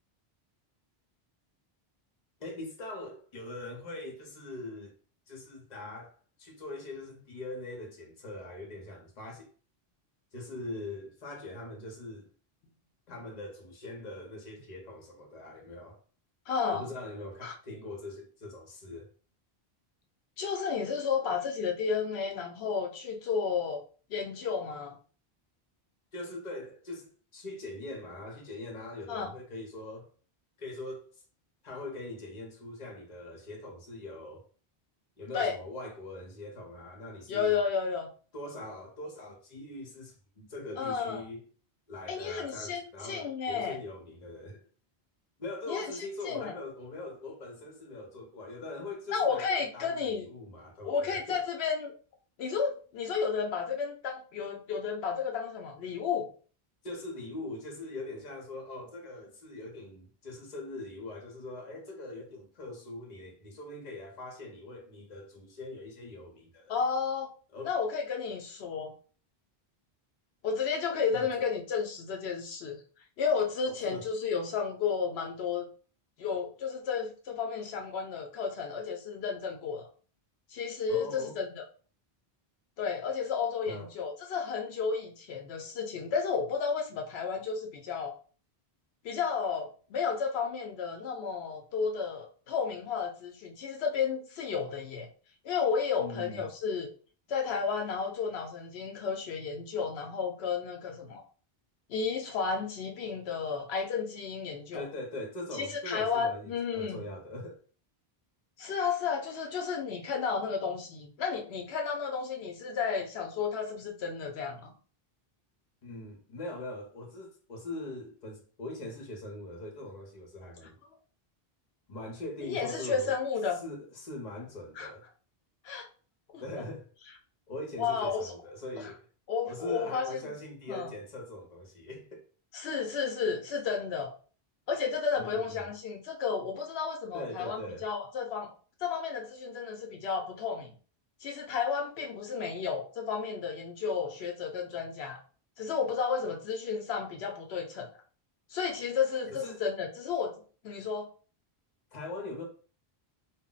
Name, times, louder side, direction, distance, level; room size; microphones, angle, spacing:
voice 1, 2.4-4.9 5.3-9.5 10.3-12.3 13.1-16.0 16.7-19.1 26.1-30.1 30.6-31.1 31.6-34.4 35.2-37.6 38.3-41.4 41.9-44.6 45.4-51.4 56.8-66.8 67.5-67.7 71.1-71.3 73.6-74.0 80.9-81.4 83.7-83.9 96.0-96.5 104.7-107.6 115.8-120.7 121.9-123.2 123.6-125.1 126.4-126.9 127.5-129.1 129.5-132.2 135.2-135.7 137.1-137.9 149.3-149.6 151.9-152.4, left 2 dB, 45° left, 0.8 m, -42 dB
voice 2, 16.5-16.9 17.4-17.5 20.4-23.8 24.1-25.0 29.1-29.3 35.3-35.5 37.3-38.1 40.8-41.2 42.1-43.8 45.7-45.9 46.2-46.5 49.1-50.3 50.8-51.9 52.4-56.3 66.7-67.3 67.6-68.9 70.4-72.8 73.2-75.7 76.2-79.9 80.5-81.5 82.8-88.1 89.0-95.1 95.4-96.9 97.3-101.2 101.9-104.8 105.5-107.0 108.6-114.7 122.5-123.6 124.8-124.9 125.6-125.8 127.8-128.3 129.3-130.2 130.7-130.9 132.5-134.1 134.7-138.5 138.8-140.7 141.2-145.2 145.6-147.9 148.5-150.3 150.6-151.1, left 6 dB, 85° left, 0.8 m, -32 dB
2.2 x 2.0 x 3.7 m
omnidirectional pair, 1.0 m